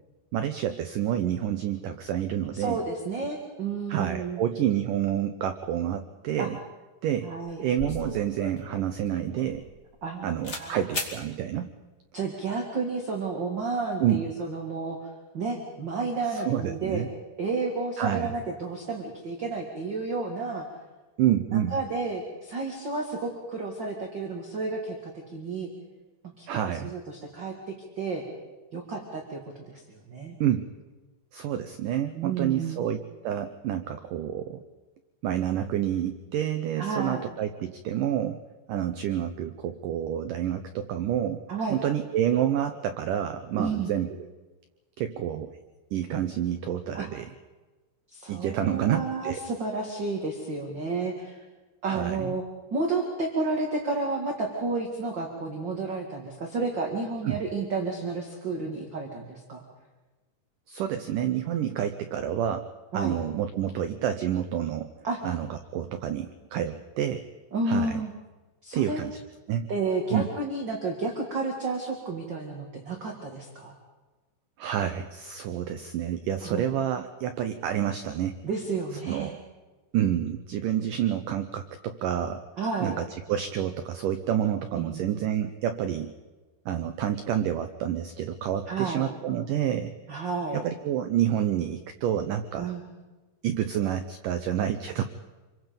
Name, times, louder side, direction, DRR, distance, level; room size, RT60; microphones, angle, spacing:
voice 1, 0.3-2.8 3.9-6.6 7.0-7.3 7.6-9.6 10.2-11.7 14.0-14.2 16.3-17.1 18.0-18.3 21.2-21.8 26.5-26.9 30.4-30.7 31.3-34.6 35.2-38.4 38.7-41.4 41.7-44.3 45.0-45.5 45.9-47.3 48.3-49.4 51.9-52.4 57.3-57.4 60.7-62.7 62.9-64.9 65.2-67.3 67.7-68.0 68.7-69.2 69.5-69.7 70.1-70.3 74.6-78.4 79.1-79.4 79.9-82.4 82.8-86.1 86.7-89.9 90.5-92.7 93.4-95.0, right 10 dB, 80° right, 9 dB, 1.9 m, -28 dB
voice 2, 2.5-4.4 6.4-6.5 7.2-7.6 10.0-10.8 12.1-17.1 17.4-20.7 21.5-25.7 26.4-28.2 28.7-30.4 32.1-32.8 36.8-37.2 41.5-41.8 43.6-43.9 46.9-47.1 48.1-51.4 51.8-52.4 52.7-59.6 62.9-63.2 65.0-65.2 67.5-68.1 68.6-69.0 69.7-73.8 76.4-76.7 78.4-79.3 82.6-83.0 84.8-85.0 88.7-89.1 90.1-90.6 92.6-92.8, right 3 dB, 35° right, 1 dB, 2.0 m, -31 dB
sound 1, 7.5-10.1 10.4-10.7 10.9-11.2, left 2 dB, 20° left, 2.0 m, -36 dB
27.5 x 23.5 x 5.3 m, 1.2 s
omnidirectional pair, 4.9 m